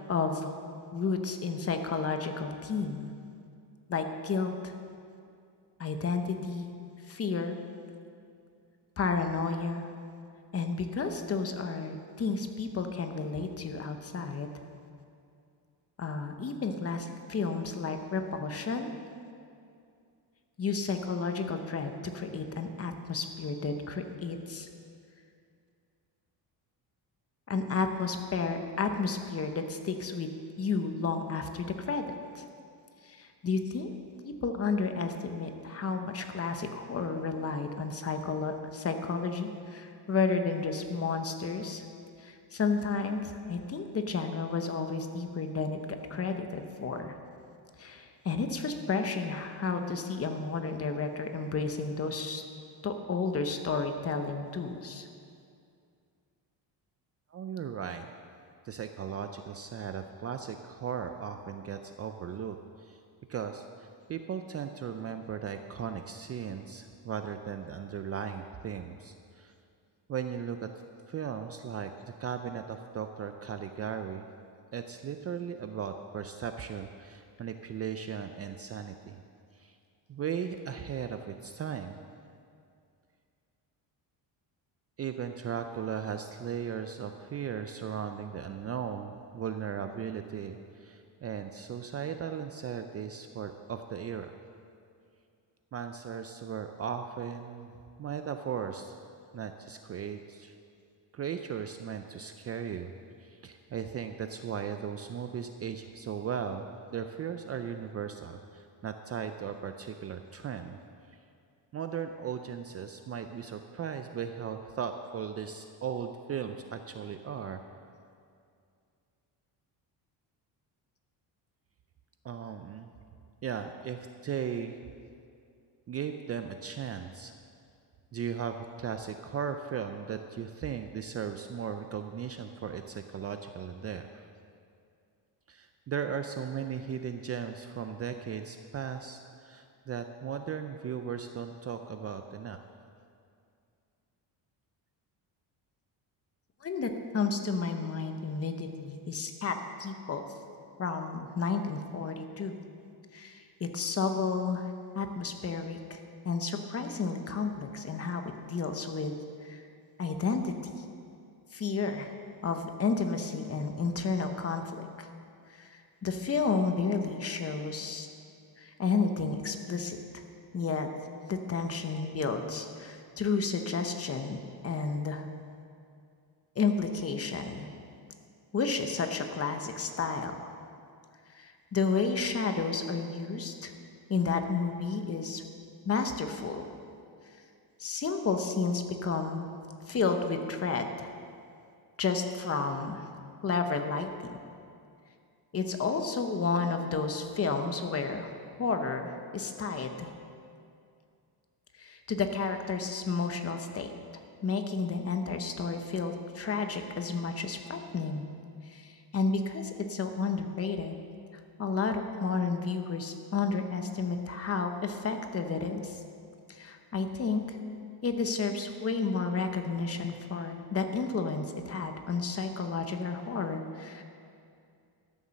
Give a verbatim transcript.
of roots in psychological theme like guilt, identity, fear, paranoia, and because those are things people can relate to outside, uh, even classic films like Repulsion use psychological dread to create an atmosphere that creates an atmosphere atmosphere that sticks with you long after the credits. Do you think people underestimate how much classic horror relied on psycholo- psychology rather than just monsters? Sometimes I think the genre was always deeper than it got credited for. And it's refreshing how to see a modern director embracing those sto- older storytelling tools. Oh, you're right. The psychological side of classic horror often gets overlooked because people tend to remember the iconic scenes rather than the underlying themes. When you look at films like The Cabinet of doctor Caligari, it's literally about perception, manipulation, and sanity. Way ahead of its time. Even Dracula has layers of fear surrounding the unknown, vulnerability, and societal anxieties for, of the era. Monsters were often metaphors, not just create, creatures meant to scare you. I think that's why those movies age so well. Their fears are universal, not tied to a particular trend. Modern audiences might be surprised by how thoughtful these old films actually are. Um, yeah, if they gave them a chance. Do you have a classic horror film that you think deserves more recognition for its psychological depth? There are so many hidden gems from decades past that modern viewers don't talk about enough. One that comes to my mind immediately is Cat People from nineteen forty-two. It's subtle, atmospheric, and surprisingly complex in how it deals with identity, fear of intimacy, and internal conflict. The film barely shows anything explicit, yet the tension builds through suggestion and implication, which is such a classic style. The way shadows are used in that movie is masterful. Simple scenes become filled with dread just from clever lighting. It's also one of those films where horror is tied to the character's emotional state, making the entire story feel tragic as much as frightening. And because it's so underrated, a lot of modern viewers underestimate how effective it is. I think it deserves way more recognition for the influence it had on psychological horror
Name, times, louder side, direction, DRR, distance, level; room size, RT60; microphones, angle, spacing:
voice 1, 0.1-0.5 0.9-3.1 3.9-4.7 5.8-6.7 7.1-7.6 9.0-9.9 10.5-14.5 16.0-18.9 20.6-24.7 27.5-30.3 30.6-32.4 33.0-33.9 34.2-41.8 42.2-47.2 47.8-52.4 52.8-55.1 146.6-150.2 150.8-152.6 153.1-159.1 159.4-159.7 160.0-160.8 161.5-162.1 162.4-165.1 165.6-168.1 168.6-170.0 170.5-170.9 171.3-175.3 176.6-177.7 178.5-180.3 181.3-183.7 184.1-185.4 185.8-186.6 187.3-187.4 187.8-189.5 189.9-191.1 192.0-193.0 193.4-194.1 195.5-198.3 198.6-200.1 201.8-203.9 204.4-208.3 208.7-210.9 211.6-216.0 216.5-217.6 218.0-224.0, left 4 dB, 30° left, 6 dB, 0.9 m, -32 dB
voice 2, 57.3-58.1 58.6-63.0 63.3-69.5 70.1-70.7 71.1-71.9 72.2-74.3 74.7-79.2 79.5-79.8 80.1-82.0 85.0-94.3 95.7-97.7 98.0-98.9 99.3-100.6 101.1-102.9 103.2-110.8 111.7-117.6 122.2-122.9 123.4-124.8 125.9-127.3 128.1-134.3 135.5-142.6, right 8 dB, 35° right, 7 dB, 0.4 m, -37 dB
13.0 x 7.0 x 6.4 m, 2.4 s
cardioid pair, 130°, 46 cm